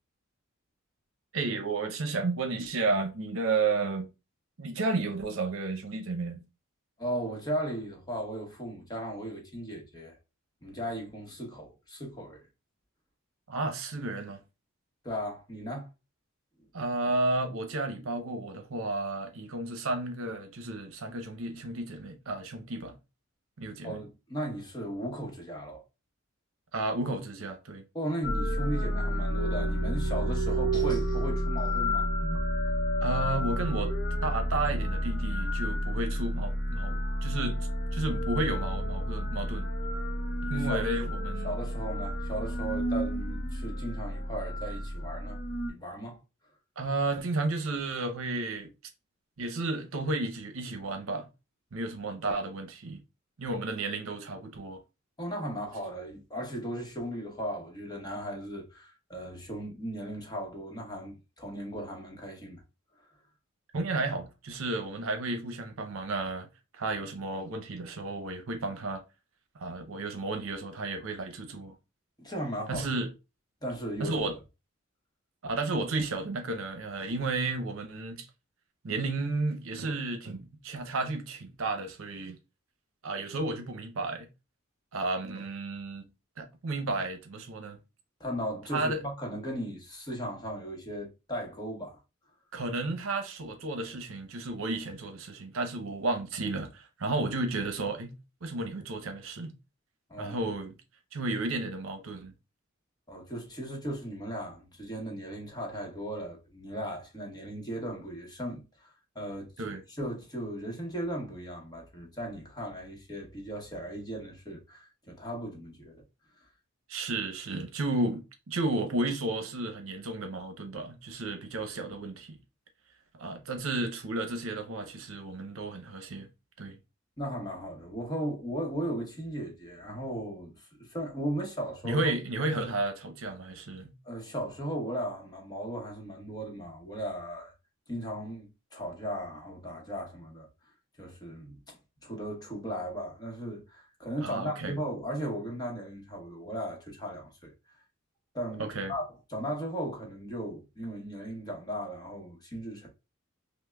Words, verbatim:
哎，我是想问一下，你的你家里有多少个兄弟姐妹？哦，我家里的话，我有父母，加上我有个亲姐姐，我们家一共四口，四口人。啊，四个人哦。对啊，你呢？啊，我家里包括我的话，一共是三个，就是三个兄弟兄弟姐妹啊，兄弟吧，没有姐妹。哦，那你是五口之家咯。啊，五口之家，对。哦，那你兄弟姐妹还蛮多的。你们小的时候不会不会出矛盾吗？啊，我跟我大大一点的弟弟就不会出矛矛，就是就是不会有矛矛盾矛盾，因那小为我们小的时候呢？小的时候，但是经常一块儿在一起玩呢？你玩吗？啊，经常就是会，也是都会一起一起玩吧，没有什么很大的问题，因为我们的年龄都差不多。哦，那还蛮好的，而且都是兄弟的话，我觉得男孩子，呃，兄年龄差不多，那还童年过得还蛮开心的。童年还好，就是我们还会互相帮忙啊，他有什么问题的时候，我也会帮他啊，我有什么问题的时候，他也会来助助我。这还蛮但好的。是，但是有什么？但是我啊，但是我最小的那个呢，呃，因为我们年龄也是挺差差距挺大的，所以啊，有时候我就不明白。啊，嗯，不明白怎么说呢？他脑就是他的他可能跟你思想上有一些代沟吧。可能他所做的事情就是我以前做的事情，但是我忘记了，然后我就会觉得说，哎，为什么你会做这样的事？然后嗯，就会有一点点的矛盾。哦，就是其实就是你们俩之间的年龄差太多了，你俩现在年龄阶段不一样，生，呃，对。就就人生阶段不一样吧。就是在你看来一些比较显而易见的事，就他不这么觉得。是是，就就我不会说是很严重的矛盾吧，就是比较小的问题啊。但是除了这些的话，其实我们都很和谐。对。那还蛮好的。我和我我有个亲姐姐，然后虽然我们小时你候都会你会和他吵架吗？还是呃，小时候我俩蛮矛盾还是蛮多的嘛，我俩经常吵架，然后打架什么的，就是处都处不来吧。但是可能长啊？OK 大之后，而且我跟他年龄差不多，我俩就差两岁。但长 OK。大长大之后，可能就因为年龄长大了，然后心智成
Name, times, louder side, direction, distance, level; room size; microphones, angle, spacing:
voice 1, 1.3-4.1 4.6-6.4 13.5-14.4 16.7-22.9 23.6-24.0 26.7-27.8 33.0-33.9 34.2-39.7 40.5-41.5 46.8-48.7 49.4-51.3 51.7-53.0 53.4-54.8 63.7-66.5 66.7-69.0 69.5-71.7 72.7-73.1 74.0-74.3 75.4-78.3 78.8-82.4 83.0-84.3 84.9-86.1 86.4-87.8 88.7-89.0 92.5-98.1 98.4-99.5 100.2-100.8 101.1-102.3 109.6-109.8 116.9-122.4 123.1-126.3 126.6-126.8 131.8-133.9 144.2-144.7 148.6-148.9, right 2 dB, 75° right, 0.7 m, -32 dB
voice 2, 7.0-10.2 10.6-12.4 15.0-15.9 23.8-25.8 27.9-32.1 40.5-40.8 41.4-45.4 45.7-46.2 55.2-62.6 72.2-72.9 73.6-74.3 88.2-92.0 100.1-100.4 103.1-115.9 127.2-132.0 134.0-137.5 137.9-140.5 141.0-141.8 142.0-147.5 148.3-149.0 149.3-152.9, right 1 dB, 20° left, 0.8 m, -37 dB
sound 1, 28.2-45.7, equal, 45° left, 0.7 m, -30 dB
5.4 x 2.0 x 2.2 m
head